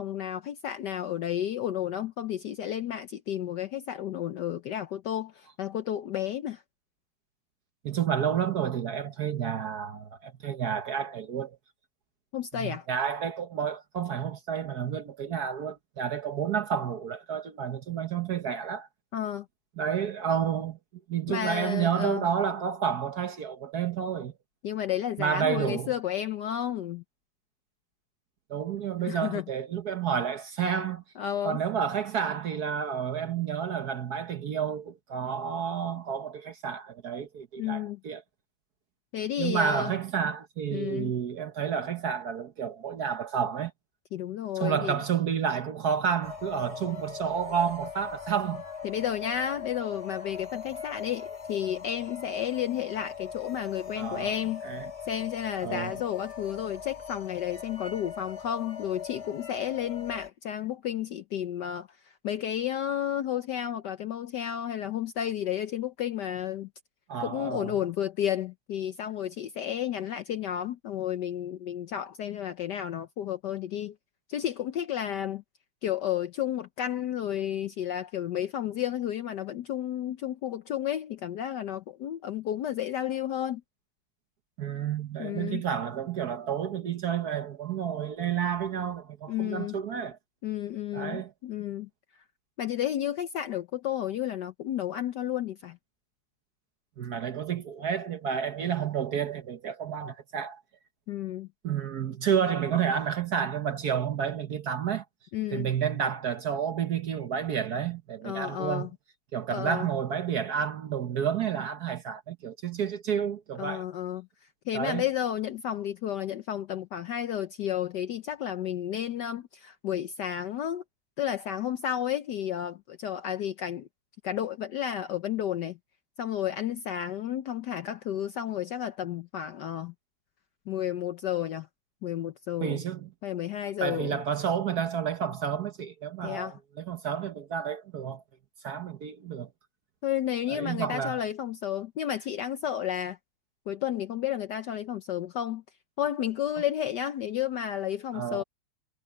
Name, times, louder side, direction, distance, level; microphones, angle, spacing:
voice 1, 0.0-6.6 12.3-12.9 19.1-19.5 21.3-22.3 24.6-27.0 29.0-29.4 31.2-31.6 37.6-38.0 39.1-39.9 40.7-41.1 44.1-44.9 48.8-54.6 55.0-66.7 67.2-73.9 74.3-75.4 75.8-83.6 85.2-85.6 89.3-89.8 90.4-91.9 92.6-95.8 101.1-101.5 105.3-105.7 108.2-108.9 109.5-109.9 113.6-114.3 114.7-120.8 121.2-123.9 124.2-125.8 126.2-129.9 130.7-131.7 132.0-132.8 133.2-134.2 136.2-136.6 140.0-143.2 143.7-145.6 146.0-148.4, left 10 dB, 70° left, 1.1 m, -32 dB
voice 2, 7.8-11.6 12.5-18.9 19.8-20.8 21.1-24.3 25.2-25.9 28.5-31.0 31.4-38.2 39.4-43.7 44.5-48.6 54.0-54.3 54.6-54.9 55.6-56.0 67.1-67.7 84.6-90.2 90.9-91.3 97.0-100.6 101.6-105.0 105.5-108.9 109.3-113.9 114.7-115.0 132.6-133.1 133.8-138.2 138.6-139.5 140.5-141.2 148.1-148.4, right 8 dB, 55° right, 1.2 m, -30 dB
sound 1, 46.2-60.3, left 7 dB, 20° left, 1.3 m, -41 dB
omnidirectional pair, 2.4 m